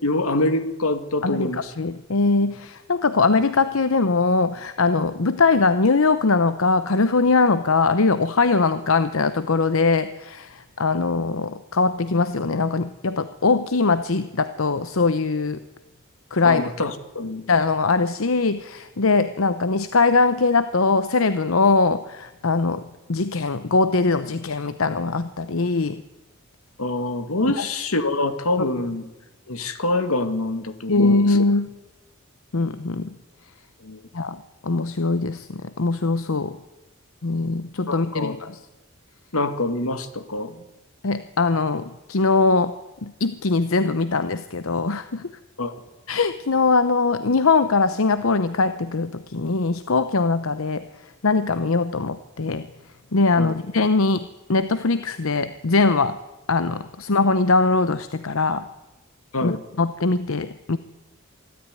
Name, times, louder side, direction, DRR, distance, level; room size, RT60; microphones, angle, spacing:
voice 1, 0.0-1.7 16.4-17.4 26.8-29.0 29.5-31.4 33.8-34.0 37.9-38.4 39.3-40.6 45.6-45.8 53.4-53.6 59.3-59.6, left 2 dB, 90° left, 10 dB, 2.0 m, -25 dB
voice 2, 1.2-15.6 16.3-16.6 17.5-26.0 27.6-27.7 30.9-31.8 32.5-33.1 34.1-36.6 37.2-38.6 41.0-42.8 43.0-45.3 46.1-50.8 51.2-52.7 53.1-56.2 56.5-58.7 59.4-60.8, left 3 dB, 75° left, 12 dB, 0.8 m, -21 dB
24.5 x 13.0 x 9.7 m, 1.0 s
head